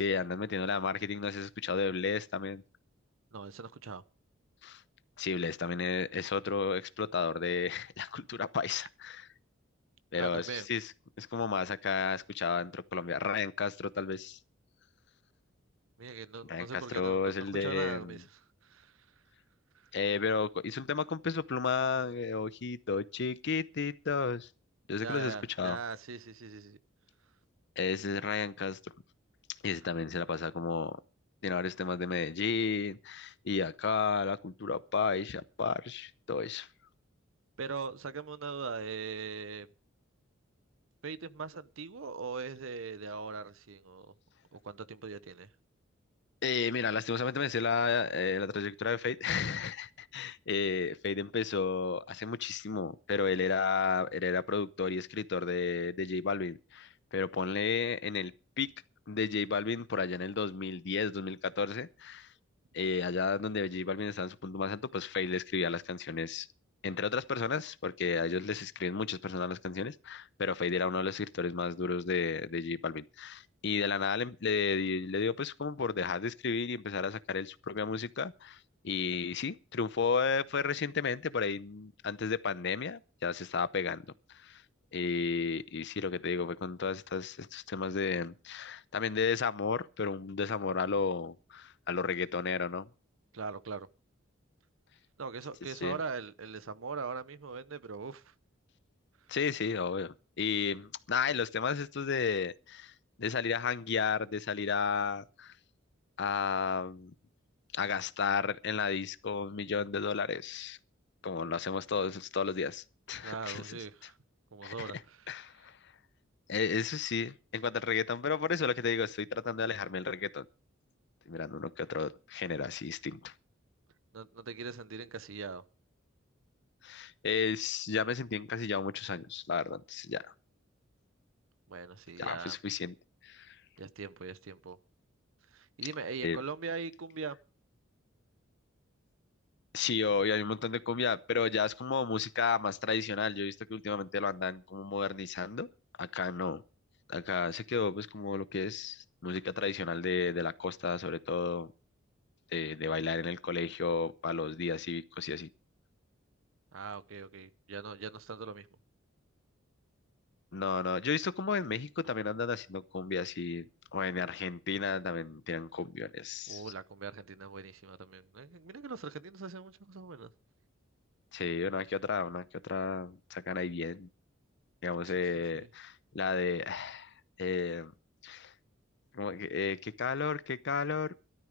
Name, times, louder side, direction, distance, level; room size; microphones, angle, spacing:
voice 1, 0.0-2.6 4.6-4.8 5.2-9.3 10.1-10.9 11.2-14.4 16.5-18.2 19.9-24.5 24.9-25.8 27.8-28.9 29.6-31.0 31.4-36.7 46.4-58.7 59.1-62.3 62.7-66.5 66.8-78.6 78.8-84.0 84.3-84.6 84.9-92.9 95.8-96.0 99.3-102.9 103.2-105.5 106.2-107.1 107.7-110.8 111.2-113.7 114.6-114.9 115.3-115.7 116.5-120.4 121.3-123.3 126.8-130.2 132.2-132.9 133.2-133.5 136.2-136.4 139.7-145.7 146.0-146.6 147.1-151.7 152.5-155.5 160.5-163.7 163.9-166.6 171.3-174.1 174.8-177.1 177.4-177.9 178.2-178.5 179.1-181.1, left 5 dB, 60° left, 0.7 m, -33 dB
voice 2, 3.3-4.0 10.2-10.7 16.0-18.2 18.6-18.9 25.0-26.8 37.6-39.7 41.0-44.1 44.5-45.5 93.3-93.9 95.2-98.3 113.2-114.1 114.5-115.3 124.1-125.6 131.7-132.6 133.8-134.8 135.5-137.4 156.7-158.7 166.5-170.3 175.5-175.7, right 5 dB, 90° right, 0.8 m, -41 dB
14.0 x 13.0 x 5.1 m
head